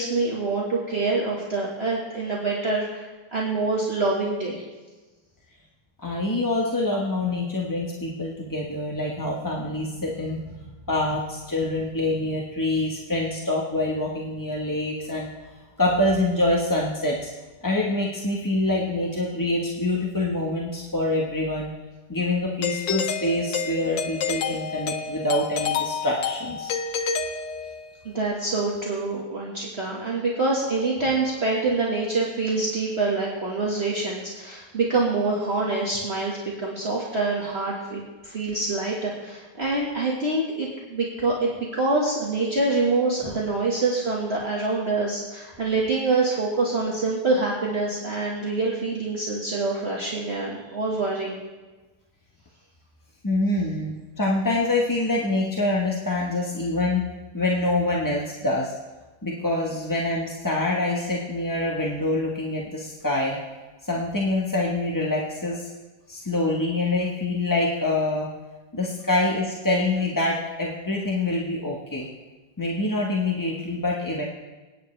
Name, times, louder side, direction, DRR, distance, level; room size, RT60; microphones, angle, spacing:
voice 1, 0.0-4.6 28.1-51.4, right 3 dB, 35° right, -4 dB, 1.8 m, -26 dB
voice 2, 6.0-10.5 10.9-15.3 15.8-17.3 17.6-21.7 22.1-26.7 53.2-57.0 57.3-58.7 59.2-63.4 63.8-65.7 66.1-68.3 68.7-72.1 72.6-74.2, left 2 dB, 15° left, -2 dB, 0.9 m, -25 dB
Doorbell, 22.6-28.0, left 6 dB, 90° left, 1.6 m, -29 dB
27.5 x 9.4 x 3.3 m, 1.2 s
omnidirectional pair, 1.9 m